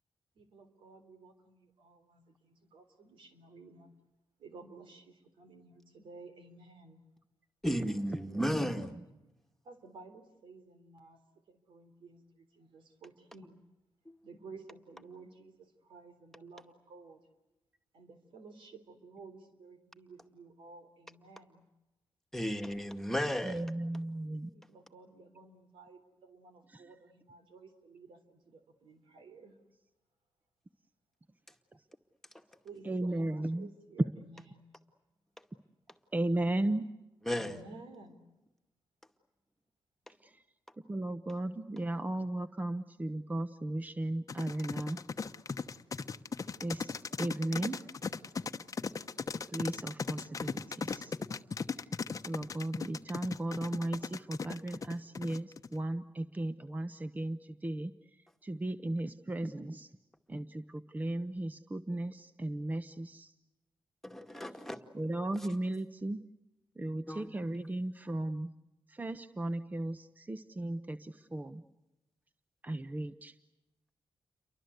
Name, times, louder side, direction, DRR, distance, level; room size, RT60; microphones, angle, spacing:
voice 1, 0.4-3.9 4.4-5.0 5.3-7.0 9.6-11.2 11.5-13.6 14.2-17.2 17.9-21.7 24.5-29.6 32.6-34.7 37.3-38.2, right 3 dB, 80° right, 8 dB, 3.8 m, -54 dB
voice 2, 7.6-9.0 22.3-23.6 37.2-37.6 64.0-64.8 67.1-67.3, equal, 5° left, 5 dB, 2.1 m, -34 dB
voice 3, 23.4-24.5 32.9-33.7 36.1-36.9 40.9-45.0 46.6-47.8 49.5-51.1 52.3-57.9 58.4-59.9 60.3-63.3 64.9-66.2 66.8-68.5 68.9-71.6 72.6-73.3, right 1 dB, 20° right, 11 dB, 1.0 m, -36 dB
sound 1, 44.3-55.8, left 5 dB, 40° left, 1.0 m, -38 dB
29.5 x 23.5 x 8.2 m, 0.98 s
cardioid pair, 85°, 9 cm